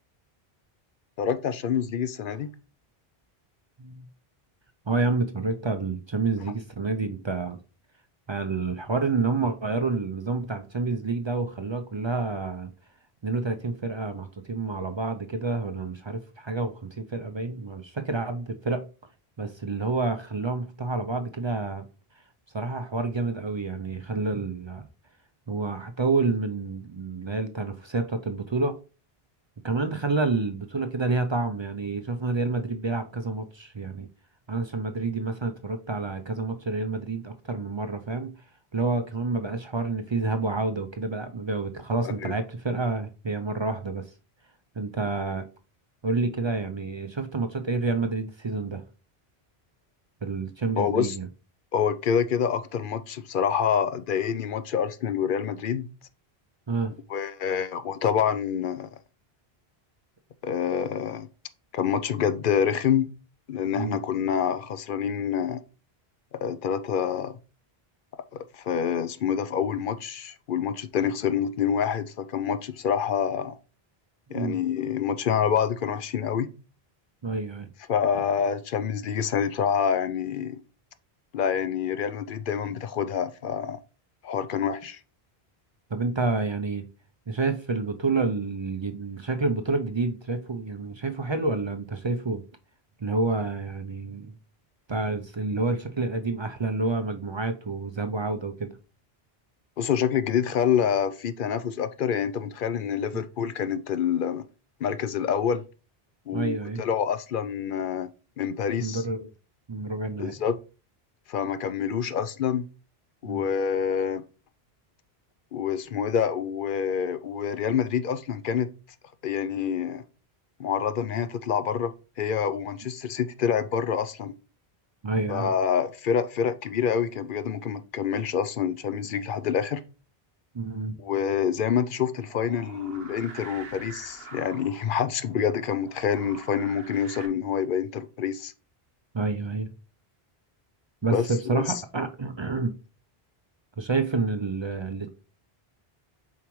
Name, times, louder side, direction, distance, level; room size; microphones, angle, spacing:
voice 1, 1.2-2.5 42.2-42.3 50.8-51.1 51.7-55.9 57.1-58.9 60.4-61.3 61.7-63.1 63.5-65.6 66.4-67.4 68.3-73.6 74.3-76.5 77.9-80.6 81.3-83.8 84.2-85.0 99.8-104.4 104.8-105.6 106.3-108.1 108.4-109.0 110.2-110.6 111.3-112.7 113.2-114.2 115.5-118.7 119.2-120.0 120.6-121.9 122.2-124.3 125.3-129.8 131.0-138.5 141.1-141.2 141.5-141.6, left 8 dB, 60° left, 0.7 m, -27 dB
voice 2, 4.9-7.6 8.3-12.7 13.2-18.8 19.4-21.8 22.5-24.8 25.5-28.8 29.6-34.1 34.5-38.3 38.7-44.1 44.8-45.4 46.0-48.8 50.2-51.3 56.7-56.9 63.7-64.0 74.3-74.6 77.2-77.7 85.9-86.9 87.3-92.4 93.0-94.3 94.9-98.8 106.3-106.8 108.8-109.3 109.7-110.4 113.2-113.4 125.0-125.5 130.5-131.0 135.4-135.5 139.1-139.7 141.0-142.7 143.8-145.1, right 3 dB, 40° right, 0.4 m, -28 dB
sound 1, 132.3-137.3, right 4 dB, 70° right, 1.2 m, -46 dB
7.2 x 4.8 x 3.1 m
omnidirectional pair, 1.0 m